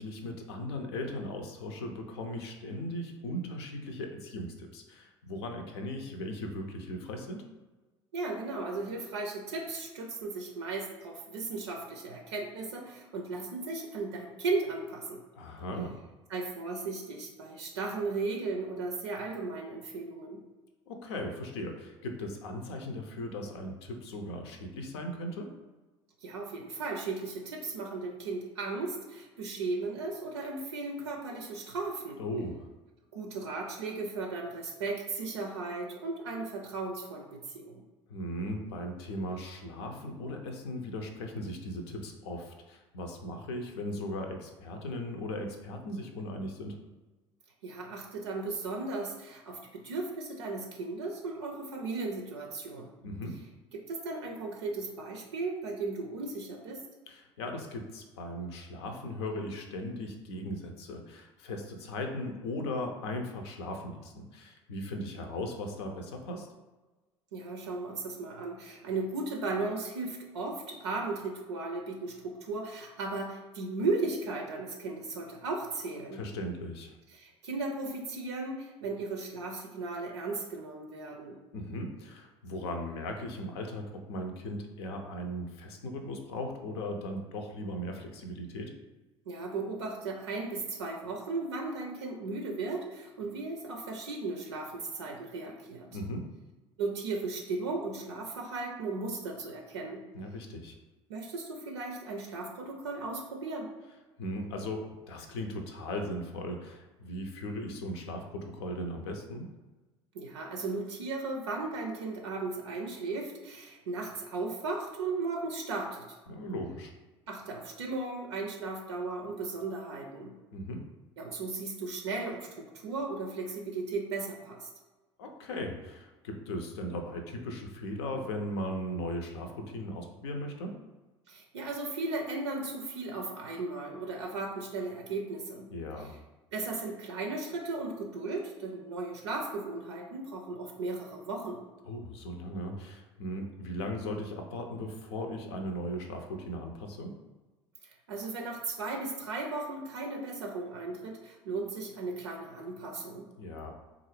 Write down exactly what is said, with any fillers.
ich mit anderen Eltern austausche, bekomme ich ständig unterschiedliche Erziehungstipps. Woran erkenne ich, welche wirklich hilfreich sind? Ja, genau. Also hilfreiche Tipps stützen sich meist auf wissenschaftliche Erkenntnisse und lassen sich an dein Kind anpassen. Aha, Sei vorsichtig bei starren Regeln oder sehr allgemeinen Empfehlungen. okay, verstehe. Gibt es Anzeichen dafür, dass ein Tipp sogar schädlich sein könnte? Ja, auf jeden Fall. Schädliche Tipps machen dem Kind Angst, beschämen es oder empfehlen körperliche Strafen. Oh, Gute Ratschläge fördern Respekt, Sicherheit und eine vertrauensvolle Beziehung. hm, beim Thema Schlafen oder Essen widersprechen sich diese Tipps oft. Was mache ich, wenn sogar Expertinnen oder Experten sich uneinig sind? Ja, achte dann besonders auf die Bedürfnisse deines Kindes und eure Familiensituation. Mhm. Gibt es denn ein konkretes Beispiel, bei dem du unsicher bist? Ja, das gibt's. Beim Schlafen höre ich ständig Gegensätze, feste Zeiten oder einfach schlafen lassen. Wie finde ich heraus, was da besser passt? Ja, schauen wir uns das mal an. Eine gute Balance hilft oft. Abendrituale bieten Struktur, aber die Müdigkeit deines Kindes sollte auch zählen. Verständlich. Kinder profitieren, wenn ihre Schlafsignale ernst genommen werden. Mhm. Woran merke ich im Alltag, ob mein Kind eher einen festen Rhythmus braucht oder dann doch lieber mehr Flexibilität? Ja, beobachte ein bis zwei Wochen, wann dein Kind müde wird und wie es auf verschiedene Schlafenszeiten reagiert. Mhm. Notiere Stimmung und Schlafverhalten, um Muster zu erkennen. Ja, richtig. Möchtest du vielleicht ein Schlafprotokoll ausprobieren? Hm, also das klingt total sinnvoll. Wie führe ich so ein Schlafprotokoll denn am besten? Ja, also notiere, wann dein Kind abends einschläft, nachts aufwacht und morgens startet. Ja, logisch. Achte auf Stimmung, Einschlafdauer und Besonderheiten. Mhm. Ja, und so siehst du schnell, ob Struktur oder Flexibilität besser passt. Okay. Gibt es denn dabei typische Fehler, wenn man neue Schlafroutinen ausprobieren möchte? Ja, also viele ändern zu viel auf einmal oder erwarten schnelle Ergebnisse. Ja. Besser sind kleine Schritte und Geduld, denn neue Schlafgewohnheiten brauchen oft mehrere Wochen. Oh, so lange. Hm, wie lange sollte ich abwarten, bevor ich eine neue Schlafroutine anpasse? Also wenn nach zwei bis drei Wochen keine Besserung eintritt, lohnt sich eine kleine Anpassung. Ja.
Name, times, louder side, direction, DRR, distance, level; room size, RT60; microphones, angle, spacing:
voice 1, 0.0-7.4 15.4-16.0 20.9-25.5 32.2-32.7 38.1-46.7 53.0-53.4 57.1-66.5 76.1-76.9 81.5-88.7 95.9-96.3 100.1-100.8 104.2-109.5 116.3-116.9 120.5-120.9 125.2-130.8 135.7-136.1 141.8-147.1 153.4-153.7, left 1 dB, 65° left, 4 dB, 0.6 m, -38 dB
voice 2, 8.1-15.2 16.3-20.4 26.2-32.2 33.1-37.8 47.6-52.9 53.7-56.8 67.3-76.2 77.1-81.4 89.3-95.9 96.8-100.0 101.1-103.7 110.1-116.2 117.3-120.3 121.2-124.7 131.3-135.7 136.0-136.1 136.5-141.6 148.1-153.3, right 3 dB, 75° right, 0 dB, 0.4 m, -36 dB
3.7 x 2.5 x 3.2 m, 1.2 s
figure-of-eight pair, 60°, 15 cm